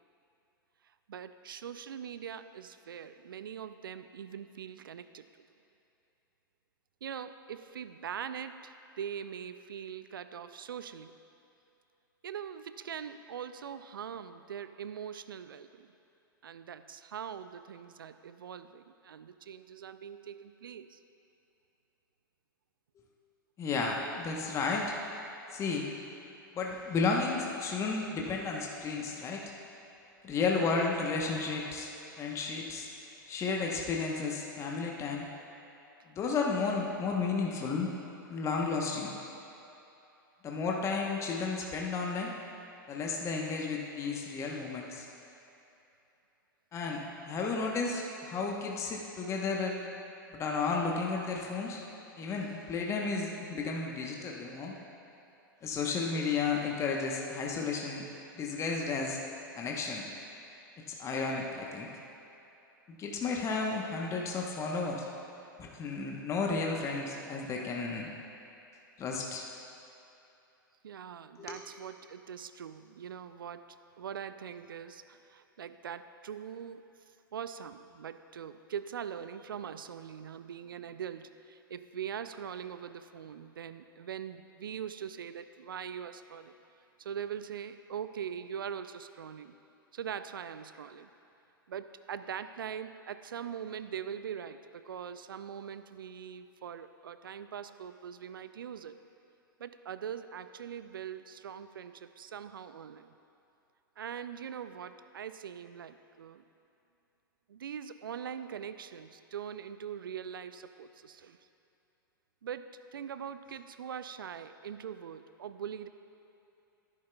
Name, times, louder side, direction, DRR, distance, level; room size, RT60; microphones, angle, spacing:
voice 1, 1.1-5.5 7.0-11.1 12.2-15.9 16.4-21.0 60.9-61.1 70.8-73.7 74.0-76.9 77.3-86.5 87.0-89.6 89.9-91.1 91.7-99.0 99.6-103.2 104.0-106.4 107.5-111.5 112.4-115.9, right 8 dB, 75° right, 12 dB, 0.4 m, -42 dB
voice 2, 23.6-24.9 25.5-25.9 26.5-29.5 30.2-31.9 32.2-32.9 33.3-35.3 36.1-37.9 38.3-39.1 40.4-42.3 42.9-45.1 46.7-49.8 50.3-51.8 52.2-54.7 55.6-58.0 58.3-59.2 59.5-60.1 60.9-61.9 63.0-65.1 65.6-68.1 69.0-69.5 71.4-71.6, left 4 dB, 25° left, 0 dB, 1.0 m, -33 dB
12.5 x 11.0 x 2.3 m, 2.8 s
figure-of-eight pair, 100°, 12 cm